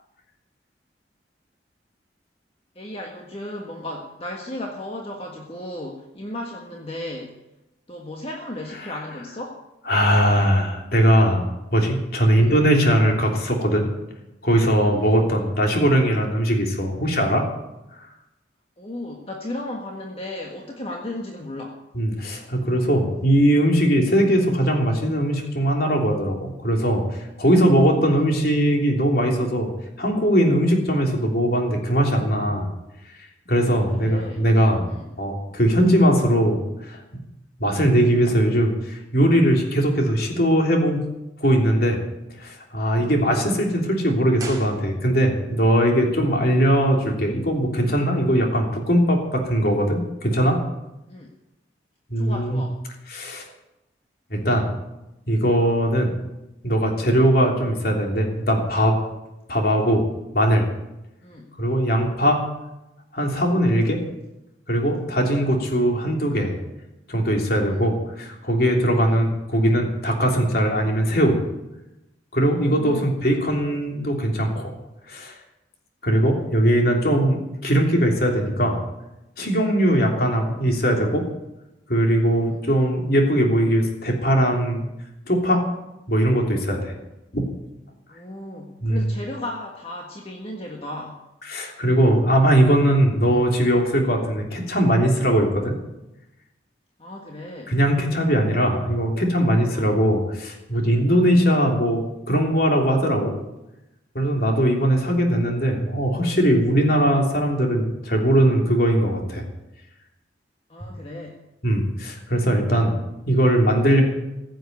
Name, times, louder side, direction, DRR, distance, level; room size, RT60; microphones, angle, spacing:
voice 1, 2.7-7.4 7.9-9.6 12.4-12.6 14.9-15.1 18.8-21.8 33.7-34.4 34.8-35.1 37.6-37.9 42.9-43.2 46.4-46.6 51.1-51.3 52.2-52.7 61.2-61.5 65.2-65.4 67.6-67.8 69.0-69.2 72.6-73.2 79.8-80.0 82.4-82.6 88.1-91.2 93.2-93.4 97.0-97.8 99.7-100.0 104.4-104.6 110.7-111.4, left 1 dB, 30° left, 0 dB, 1.6 m, -35 dB
voice 2, 9.9-11.4 11.7-13.9 14.4-17.4 21.9-29.7 30.0-32.7 33.5-34.9 35.2-37.0 37.6-41.0 41.4-42.0 42.4-50.6 52.1-52.6 53.1-53.4 54.3-54.6 55.3-56.1 56.6-58.9 59.5-60.0 60.3-60.7 61.6-62.4 63.1-64.0 64.7-66.5 67.1-71.4 72.3-74.7 75.1-75.3 76.0-78.8 79.4-81.2 81.9-84.9 85.3-85.6 86.1-86.9 87.3-87.4 88.8-89.1 91.5-95.7 97.7-103.3 104.1-109.4 111.6-112.9 113.3-114.0, equal, 55° left, 1 dB, 3.3 m, -20 dB
sound 1, 44.3-45.5 45.7-45.8, right 3 dB, 20° right, 2.5 m, -39 dB
16.0 x 7.8 x 9.4 m, 0.93 s
head